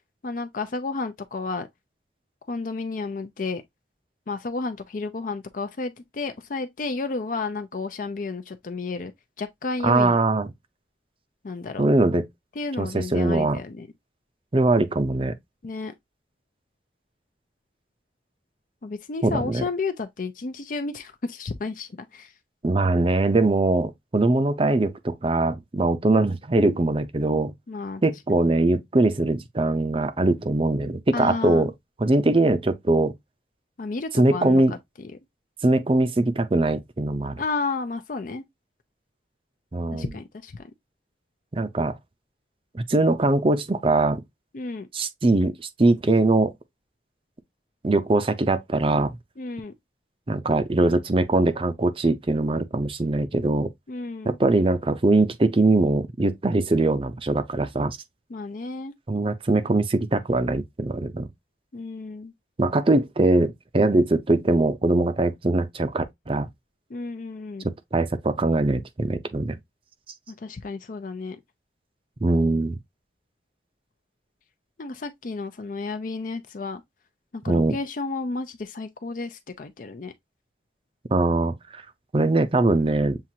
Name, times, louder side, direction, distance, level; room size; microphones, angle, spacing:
voice 1, 0.2-1.7 2.5-3.6 4.3-9.1 9.4-10.2 11.4-11.9 12.6-13.9 15.6-15.9 18.8-22.3 27.7-28.0 31.1-31.7 33.8-35.1 37.4-38.4 39.9-40.6 44.5-44.9 49.4-49.7 53.9-54.3 58.3-58.9 61.7-62.3 66.9-67.7 70.3-71.4 74.8-76.8 77.3-80.1, left 3 dB, 50° left, 0.5 m, -32 dB
voice 2, 9.8-10.5 11.8-12.3 12.8-13.6 14.5-15.3 19.2-19.6 22.6-27.5 28.0-31.7 32.0-33.2 34.1-34.7 35.6-37.4 39.7-40.1 41.5-42.0 42.7-44.2 44.9-46.5 47.8-49.1 50.3-53.7 54.3-58.0 59.1-61.3 62.6-66.5 67.9-69.6 72.2-72.8 77.5-77.7 81.1-81.8 82.1-83.2, right 2 dB, 30° right, 0.5 m, -22 dB
7.4 x 2.5 x 2.7 m
head